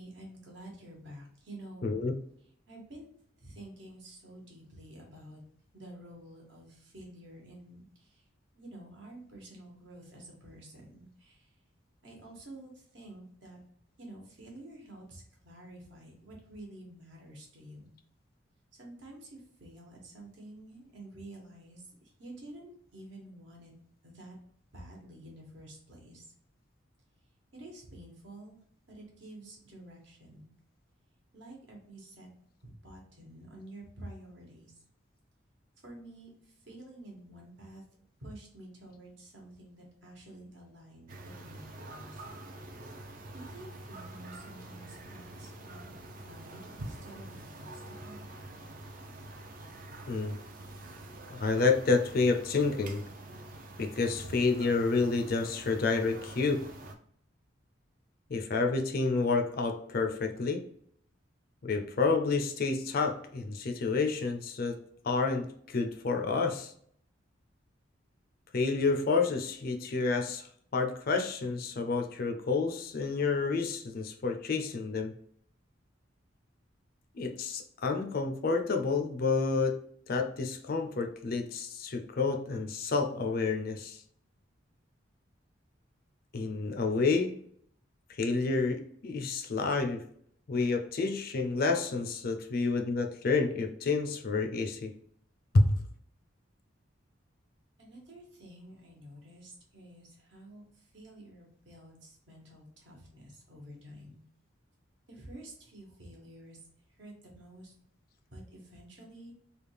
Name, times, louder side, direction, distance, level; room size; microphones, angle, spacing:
voice 1, 0.0-1.9 2.7-3.1 3.4-5.4 5.7-8.2 8.5-11.5 12.0-13.6 14.0-17.9 18.7-21.8 22.2-23.7 24.0-24.4 24.7-26.2 27.5-28.6 28.9-30.5 31.3-32.3 32.6-34.7 35.8-37.8 38.2-42.3 43.3-48.2 97.8-104.2 105.1-106.6 107.0-107.7 108.3-109.3, right 1 dB, 65° right, 1.2 m, -50 dB
voice 2, 1.8-2.1 50.1-50.4 51.3-53.1 53.8-56.7 58.3-60.7 61.6-66.7 68.5-75.1 77.1-79.8 80.1-84.0 86.3-87.4 88.1-90.0 90.5-94.9 95.5-95.8, left 4 dB, 50° left, 0.4 m, -29 dB
Suburbs Ambience, 41.1-57.0, right 1 dB, 45° right, 0.5 m, -46 dB
3.4 x 2.3 x 3.3 m
head